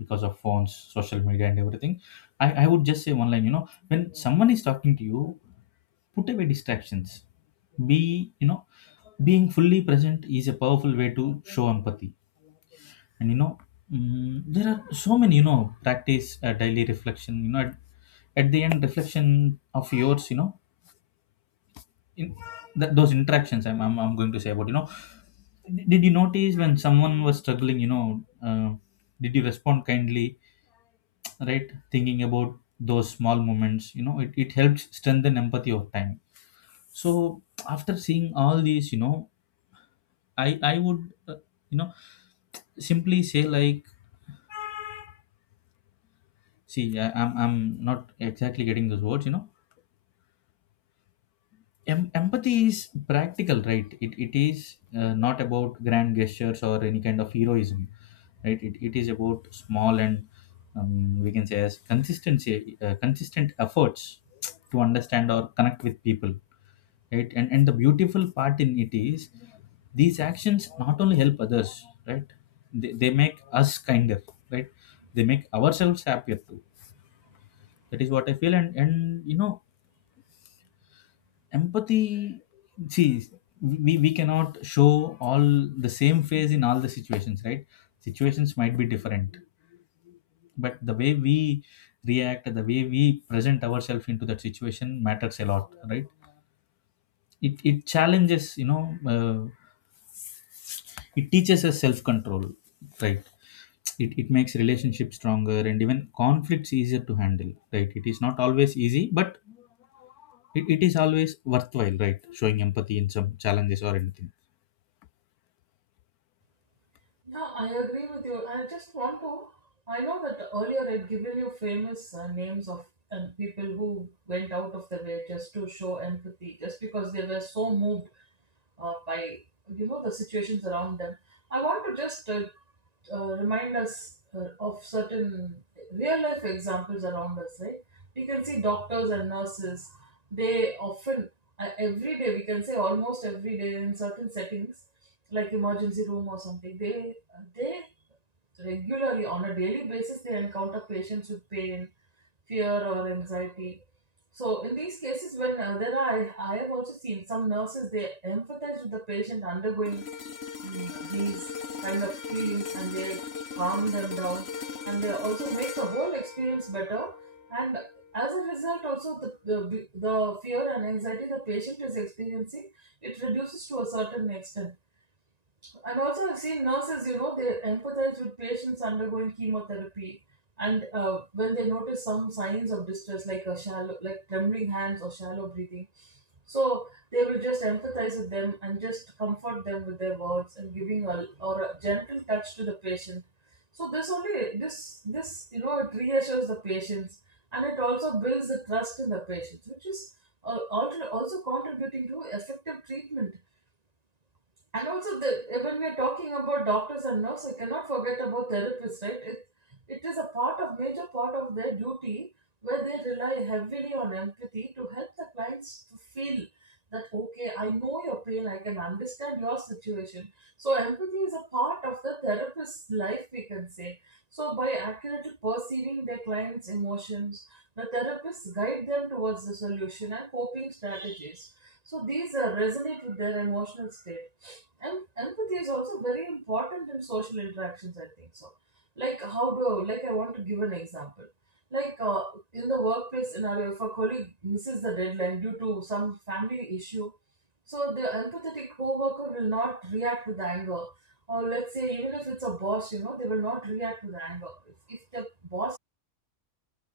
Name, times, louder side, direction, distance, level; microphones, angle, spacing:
voice 1, 0.0-5.4 6.2-7.2 7.8-12.1 12.7-13.6 13.9-17.8 18.4-20.5 22.2-25.2 25.6-28.8 29.2-30.3 31.2-36.2 37.0-39.3 40.4-41.4 41.7-42.2 42.8-43.8 44.3-45.1 46.7-49.5 51.9-57.9 58.4-60.3 60.7-64.2 64.4-66.4 67.1-69.5 69.9-72.3 72.7-74.2 74.5-76.6 77.9-79.6 81.5-82.4 82.8-83.3 83.6-87.6 88.1-89.4 90.6-96.1 97.4-99.5 100.6-102.6 102.8-109.6 109.9-110.1 110.5-114.3, left 14 dB, 75° left, 1.1 m, -25 dB
voice 2, 117.3-119.5 119.9-128.1 128.8-131.2 131.5-132.5 133.0-137.8 138.1-141.3 141.6-144.7 145.3-147.9 148.6-151.9 152.5-153.8 154.4-160.1 160.6-161.5 161.8-163.3 163.5-164.5 164.8-167.2 167.5-172.7 173.0-174.8 175.6-180.2 180.6-186.1 186.5-193.2 193.8-197.2 197.5-200.1 200.4-203.4 204.7-209.4 209.9-212.3 212.6-215.8 216.1-216.5 216.9-238.5 239.0-241.3 241.7-247.1 247.7-250.9 251.3-255.8, right 2 dB, 25° right, 1.6 m, -31 dB
sound 1, 159.9-168.2 168.6-168.9, left 6 dB, 45° left, 1.4 m, -38 dB
omnidirectional pair, 1.6 m